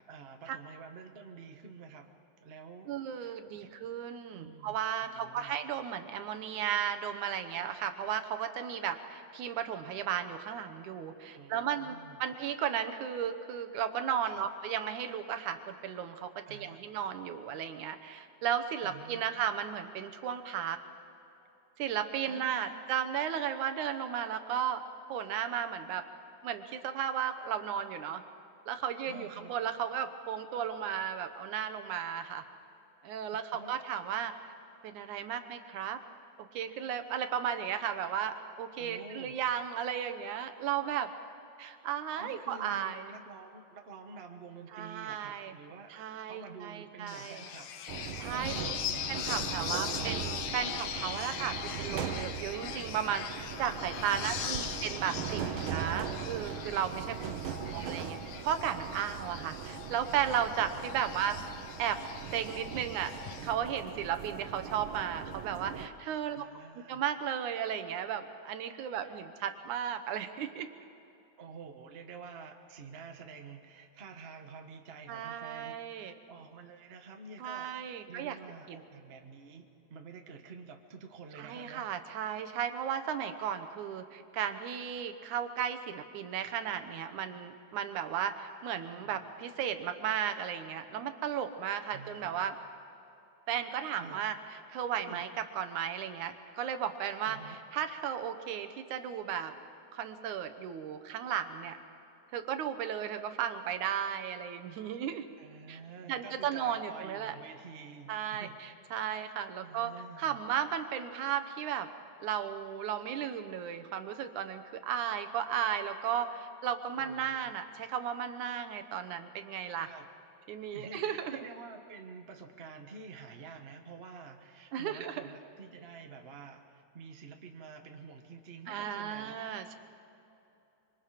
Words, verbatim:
อ่า ปค่ฐะ มพยาบาลเบื้องต้นดีขึ้นไหมครับ? แล้ว คือดีอย่าง ขึ้น อืม เพราะว่าอืเขาก็ให้ม ดมเหมือนแอมโมเนีย ดม อะไรอย่างเงี้ยอะค่ะ เพราะว่าเขาก็จะมีแบบทีมปฐมพยาบาลอยู่ข้างหลังอยู่ อืแล้วมัน ม มันพีกกว่านั้น คือ คือเราก็นอนเนาะ เขายังไม่ให้ลุกอะค่ะ คนเป็นลมเขาก็จอะยังา ให้นอนอยู่ อะไรอย่างเงี้ย แล้วศิลปินอะค่อา ะมันเหมือนเป็นช่วงพัก ศิลปินอ๋น่ะอ จำได้เลยว่าเดินลงมาแล้วก็โผล่หน้ามาเหมือนแบบ เหมือนคิดสภาพว่าเรานอนอยู่เนาะ แล้วเขายืนอยู่ขอาค้างบน รับ แล้วเขาก็แบบโค้งตัวลงมา แบบเอาหน้าลงมาอะค่ะ เออ อแล้วเขาก็ถาอ มว่า "เป็นอะไรมากไหมครับ? โอเคขึ้นแล้ว" อะไรประมาณอย่างเงี้ยค่ะ แบบว่า "โอเคโอ้ ขึ้นหรือยัง?" อะไรอย่างเงี้ย เราแบบอาอ๋อ ย กนี่ค็ืออาย นักร้อง นักร้องนำวงดนใชต่ รีเหรอครับ? หรือว่าใช่ เขามาดูเปๆ ็นเหมือนแฟนคลับ? ๆ ใช่ แฟนคลับ แต่ว่าเป็นแฟนคลับเขาอะแหละค่ะ คือเป็นลมเยอะ เยอะจริง ๆ ประมาณ จากสายตาน่าจะมีเป็นแบบ สิบ นะ คือ คือเราไม่ใช่ อะไรอย่างเงี้ย เพราะอากาศมันอ้าวอะค่ะ แล้วแฟนเราจากที่แบบว่าแอบเซ็งนิดหนึ่งอะ เขาเห็นศิลปินที่เขาชอบมา เขาแบบว่า "เธอ เรอาขอบคุณเธอา มากเลย" อะไรอย่างเงี้ย แบบอันนี้คือแบบเห็นชัดมาก อะไร โอ้โฮ เรียกได้ว่า สีหน้าแสดงท่าทางความดีใจใชของแฟน ่ ๆ ออกมาเลยนะครับเนี่ใย ชก่ ็เรกี็ยกไดย้ากวจ่าะคิโอด กาสแบบนี้มันไม่ได้เกิดขึ้นกับทุก ๆ คนเใลชย่นะครับคเนาะ ่ะ ใช่ ๆ เพราะว่าสมัยก่อน คือการที่เข้าใกล้ศิลปินได้ขนาดเนี้ย มัน มันแบบว่าเหมือนอืแบบม พิเศษมาก ๆ อะไรอย่างเงี้ย แล้วมันตลกมากค่ะ จนแบบว่า แฟนก็ถาอมว่า า "เธอไหวไหม? กลับก่อนไหม?" อะไรอย่างเงี้ย ก็เลยบอกแฟนวอ่า ะฮะ "ถ้าเธอโอเคที่จะดูแบบคอนเสิร์ตอยู่ข้างหลังเนี่ย เธอก็ดูไปเลย เธอก็ฟังไปได้" อะไรอย่าง งี้ อา ฉันก็จะนก็คือจะอนอยู่ตรงนคอยอยีู่้นแหลหละ ลังเวที ใช่ ใช่ค่ะ แล้วก็ขอา ำมาก มันเป็นภาพที่แบบเรา เราไม่ลืมเลย ความรู้สึกตอนนั้นคืออายก็อาย แล้วก็เราก็โอ้มั่นหน้าโฮ น่ะ ใช้คำว่ามั่นหน้าไงตอนนั้น เป็นไงล่ะ ครับ ทีนี้ เรียกได้ว่าเป็นประสบการณ์ที่หายากนะ เพราะว่าน้อยคนนะที่จะได้แบบว่ามีศิลปินมาเป็นห่วงจริง ๆ อถ้าา คนส่วนใหญ่แล้ว ช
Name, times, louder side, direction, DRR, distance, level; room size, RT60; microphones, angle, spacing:
voice 1, 0.1-2.1 2.4-3.7 4.3-5.6 11.3-12.2 14.2-14.5 16.5-16.8 18.8-19.2 22.3-22.8 29.1-29.5 33.5-33.8 38.8-39.4 42.2-45.9 46.2-47.7 48.0-49.0 54.3-54.9 57.2-57.9 66.3-67.0 69.0-69.3 71.4-75.7 76.3-81.9 88.7-89.3 91.9-92.6 93.9-94.2 95.1-95.2 97.3-97.6 105.4-108.6 109.0-109.1 109.6-110.4 117.0-117.6 119.8-120.1 120.7-129.8, right 5 dB, 40° right, 4 dB, 0.8 m, -49 dB
voice 2, 2.9-20.8 21.8-24.8 25.1-26.1 26.4-28.2 28.7-32.4 33.0-34.3 34.8-36.0 36.4-41.1 41.6-43.1 44.7-45.5 45.9-47.5 48.2-48.5 49.1-57.2 57.7-58.2 58.4-61.4 61.8-62.0 62.3-66.5 66.9-70.7 75.1-76.1 77.4-78.4 81.4-92.6 93.5-99.5 99.9-101.8 102.3-105.2 105.7-105.8 106.1-107.4 108.1-111.9 112.2-119.9 120.5-121.4 124.7-125.3 128.7-129.8, right 9 dB, 85° right, 8 dB, 2.5 m, -35 dB
sound 1, 47.1-63.5, left 9 dB, 70° left, 1.9 m, -40 dB
sound 2, 47.9-65.9, right 7 dB, 60° right, 1.4 m, -40 dB
25.5 x 25.0 x 5.0 m, 2.9 s
omnidirectional pair, 3.4 m